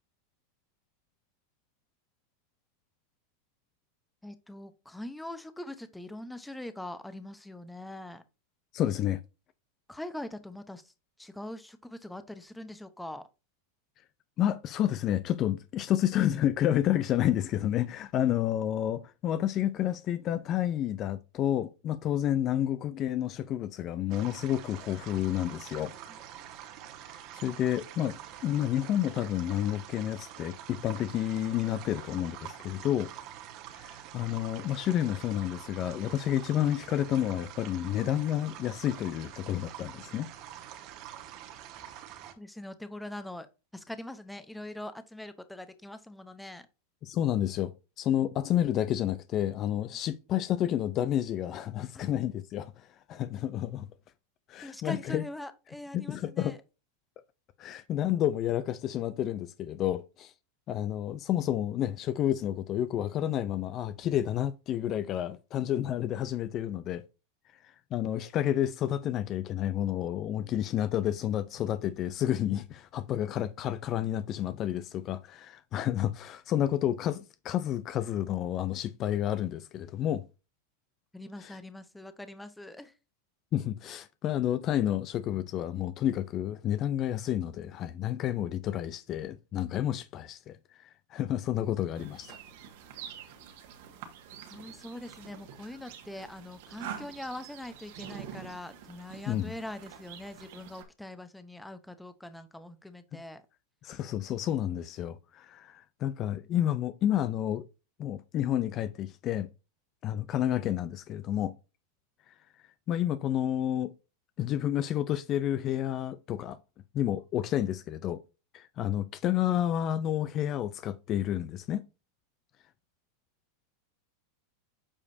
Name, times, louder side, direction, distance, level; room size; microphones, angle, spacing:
voice 1, 4.2-8.2 9.9-10.9 11.2-13.2 26.1-26.2 42.4-43.5 43.7-46.7 51.9-52.2 54.6-56.6 81.1-82.9 94.5-103.4, left 1 dB, 5° left, 0.8 m, -42 dB
voice 2, 8.7-9.2 14.4-25.9 27.1-28.2 28.4-33.1 33.7-40.3 47.0-53.9 54.5-55.2 55.9-56.5 57.6-60.3 60.7-67.0 67.6-80.2 81.4-81.6 83.5-92.4 99.3-99.5 103.8-107.7 108.0-109.5 110.0-111.6 112.9-113.9 114.4-116.6 116.9-118.2 118.5-121.8, left 11 dB, 35° left, 0.5 m, -30 dB
sound 1, 24.1-42.3, right 10 dB, 45° right, 1.2 m, -46 dB
sound 2, 92.0-100.8, right 9 dB, 65° right, 1.7 m, -46 dB
8.5 x 5.0 x 2.7 m
supercardioid pair, 130°, 0 cm